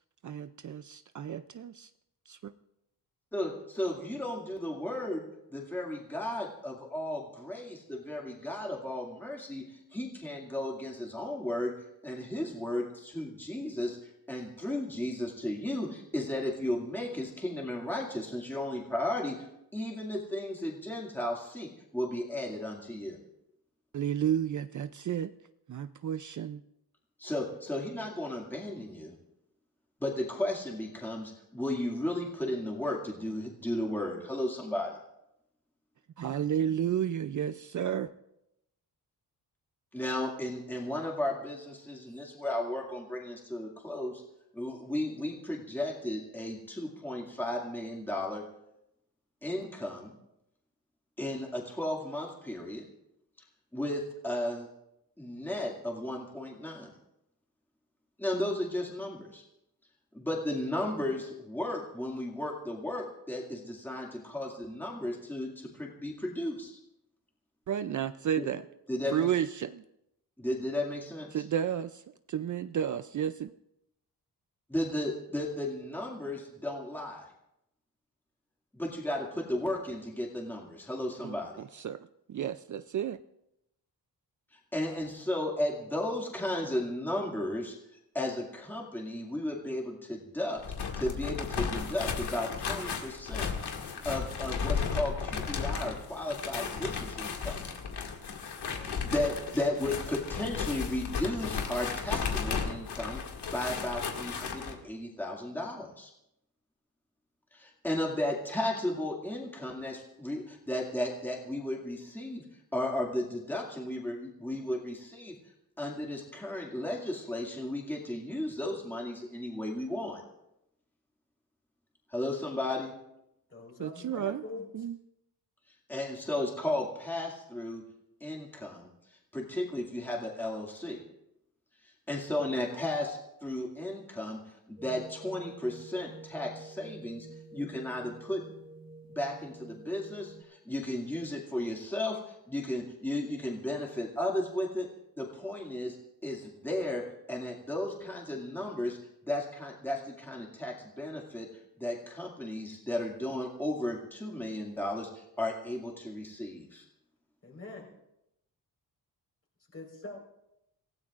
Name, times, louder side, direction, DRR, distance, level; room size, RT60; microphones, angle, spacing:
voice 1, 0.2-1.9 2.3-2.5 23.9-25.3 25.7-26.6 36.2-38.1 67.7-68.6 69.1-69.8 71.3-72.0 72.3-73.5 81.2-83.2 123.8-124.4 124.7-125.0, right 9 dB, 50° right, 12 dB, 0.4 m, -32 dB
voice 2, 3.3-5.2 5.5-11.7 12.0-14.0 14.3-23.2 27.2-29.1 30.0-35.0 39.9-44.2 44.5-48.4 49.4-50.1 51.2-52.9 53.7-54.7 55.2-56.9 58.2-59.4 60.1-66.7 68.4-68.5 68.9-69.3 70.4-71.3 74.7-77.2 78.7-81.5 84.7-87.7 88.1-90.6 91.0-93.5 94.0-97.7 98.8-103.2 103.5-106.1 107.5-112.4 112.7-115.4 115.8-120.2 122.1-122.9 125.9-127.8 128.2-128.9 129.3-131.0 132.1-134.4 134.7-137.3 137.5-138.4 139.2-144.9 145.1-146.0 146.2-147.0 147.3-149.0 149.3-151.5 151.8-156.8, left 1 dB, 5° left, -2 dB, 2.2 m, -34 dB
sound 1, 90.6-104.7, left 6 dB, 80° left, 2.2 m, -35 dB
voice 3, 123.5-124.7 157.4-157.9 159.7-160.2, left 2 dB, 35° left, -1 dB, 4.3 m, -43 dB
sound 2, 134.8-140.4, right 3 dB, 20° right, 2.4 m, -49 dB
27.0 x 16.5 x 2.5 m, 0.84 s
wide cardioid pair, 170°, 40 cm